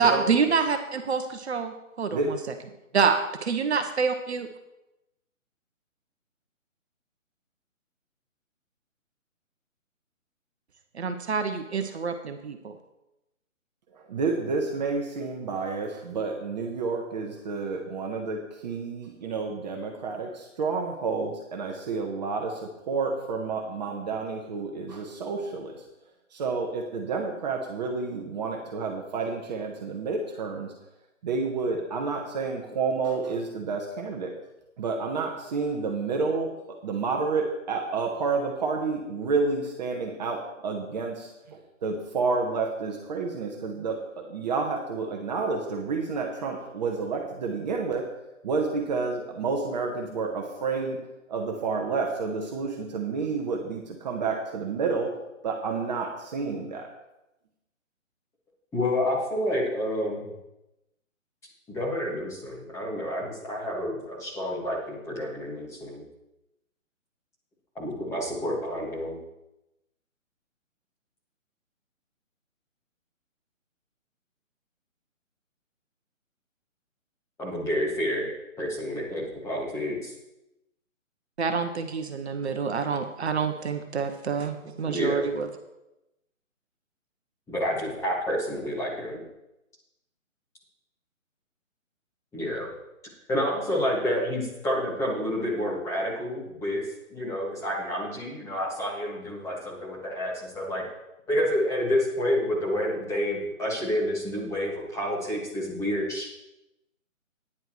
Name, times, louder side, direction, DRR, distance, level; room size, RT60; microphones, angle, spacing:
voice 1, 0.0-2.4 2.9-4.5 10.9-12.7 81.4-85.5, right 5 dB, 55° right, 6 dB, 1.0 m, -26 dB
voice 2, 13.9-25.8 26.3-30.7 31.2-34.3 34.8-48.1 48.4-55.2 55.4-56.9, right 4 dB, 30° right, 2 dB, 1.2 m, -30 dB
voice 3, 58.7-60.3 61.7-66.0 67.8-69.1 77.4-80.1 84.9-85.3 87.5-89.2 92.3-92.7 93.3-96.8 97.1-100.8 101.3-106.3, equal, 5° left, -4 dB, 1.9 m, -29 dB
13.5 x 10.0 x 3.1 m, 0.93 s
figure-of-eight pair, 145°, 40 cm